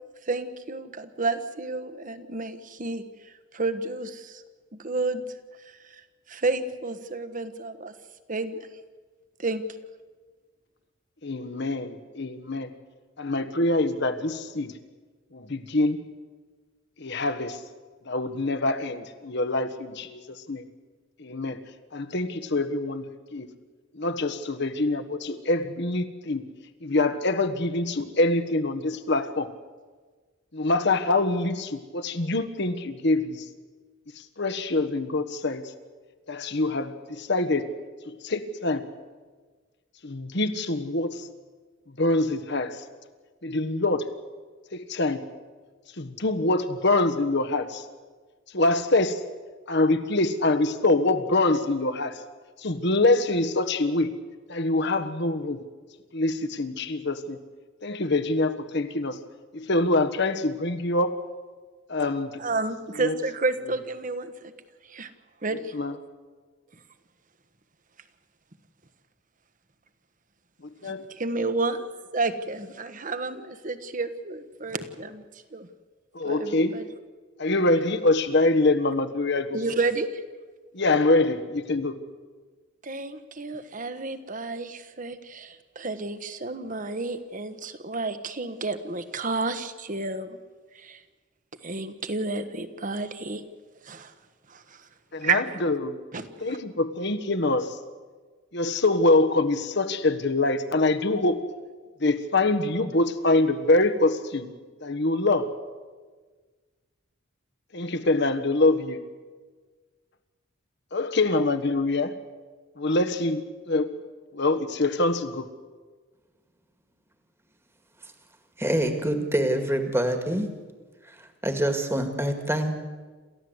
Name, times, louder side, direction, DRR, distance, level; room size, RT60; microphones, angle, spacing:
voice 1, 0.3-4.4 4.7-5.2 5.9-6.0 6.3-7.9 8.3-8.7 9.4-9.6 62.4-64.5 64.9-65.1 65.4-65.7 70.8-71.9 72.1-75.2 75.5-75.7 76.2-76.9 79.5-80.2 82.8-90.3 90.7-91.0 91.6-93.4 93.8-94.1 94.5-94.9 95.2-95.6 96.1-96.6, right 3 dB, 40° right, 10 dB, 1.4 m, -31 dB
voice 2, 11.2-12.7 13.2-14.7 15.3-16.0 17.0-17.6 18.0-20.2 20.5-20.6 21.2-21.6 21.9-23.0 23.3-23.5 24.0-26.4 26.8-29.5 30.5-33.4 34.4-35.6 36.3-37.7 38.1-38.8 40.0-41.3 42.0-42.8 43.4-44.0 44.7-45.2 46.0-47.8 48.5-49.2 49.7-52.2 52.6-54.1 54.5-55.6 56.1-57.4 57.8-59.2 59.5-61.2 61.9-62.4 63.0-63.1 65.7-66.0 70.8-71.1 76.1-76.8 77.4-79.6 80.7-81.9 95.1-96.0 96.4-97.8 98.5-101.4 102.0-104.5 104.8-105.5 107.7-109.0 110.9-112.1 112.8-113.9 114.3-115.4, left 2 dB, 60° left, 8 dB, 1.4 m, -25 dB
voice 3, 118.6-120.5 121.0-122.8, right 1 dB, 15° right, 6 dB, 1.9 m, -26 dB
28.0 x 14.0 x 8.1 m, 1.4 s
head